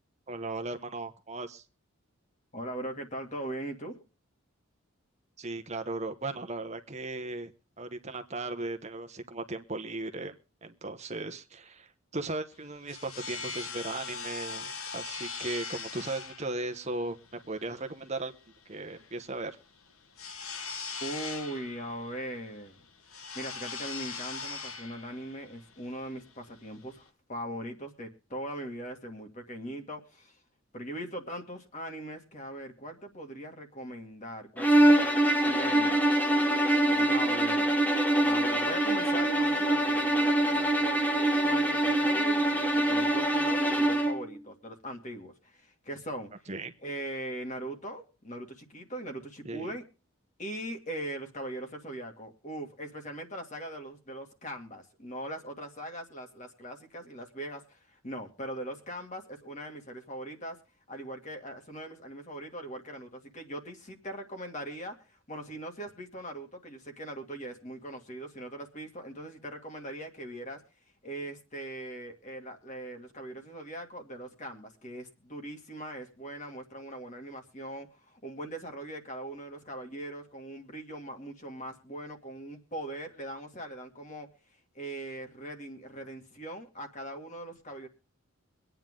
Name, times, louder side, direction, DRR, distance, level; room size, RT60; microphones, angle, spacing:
voice 1, 0.3-1.6 5.4-7.5 7.8-10.4 10.6-17.2 17.4-18.3 18.7-19.5 46.5-46.7 49.4-49.7, right 2 dB, 30° right, 7 dB, 1.0 m, -37 dB
voice 2, 2.5-4.0 21.0-22.8 23.2-30.4 30.7-35.1 35.4-36.1 36.9-37.7 38.2-46.3 46.8-49.8 50.4-60.6 60.9-70.6 71.0-84.3 84.7-87.9, right 1 dB, 35° left, 4 dB, 2.3 m, -40 dB
sound 1, 12.5-27.1, left 4 dB, 75° left, 1.5 m, -41 dB
sound 2, 34.6-44.3, right 1 dB, 5° left, 1.1 m, -24 dB
23.5 x 9.1 x 3.8 m, 0.36 s
head